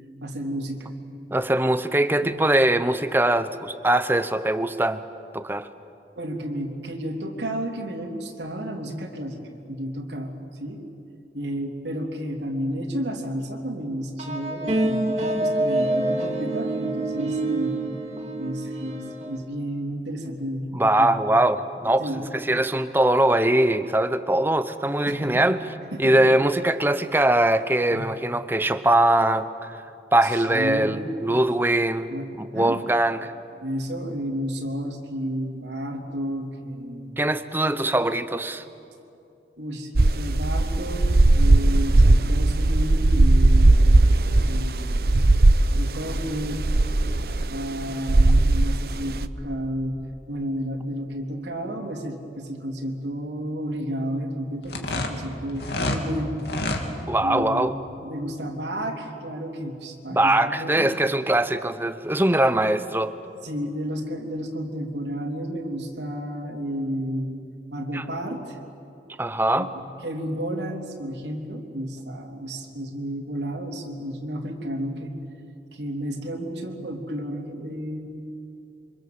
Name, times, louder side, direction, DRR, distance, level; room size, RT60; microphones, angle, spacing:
voice 1, 0.2-0.9 2.2-2.3 6.1-10.3 10.6-10.9 11.3-17.9 18.4-21.1 22.0-22.3 25.0-25.4 25.9-26.3 27.9-28.0 30.3-31.2 32.1-32.8 33.6-37.2 39.6-44.0 44.5-45.3 45.7-46.6 47.5-50.0 50.3-56.4 57.2-60.9 63.4-67.4 67.7-68.6 69.5-75.2 75.7-78.1, equal, 85° right, 1 dB, 3.2 m, -32 dB
voice 2, 1.3-5.0 5.3-5.7 20.7-25.7 26.0-29.8 30.1-32.1 32.4-33.3 37.2-38.6 57.1-57.7 60.1-63.1 67.9-68.0 69.2-69.7, right 1 dB, 10° right, 12 dB, 0.8 m, -22 dB
CR - Outer space keys, 14.2-19.4, right 1 dB, 40° right, 2.3 m, -26 dB
sound 1, 39.9-49.3, right 2 dB, 60° right, 0.7 m, -18 dB
sound 2, 54.6-56.0 56.4-56.8, left 2 dB, 75° left, 2.7 m, -27 dB
27.5 x 25.0 x 7.9 m, 2.6 s
head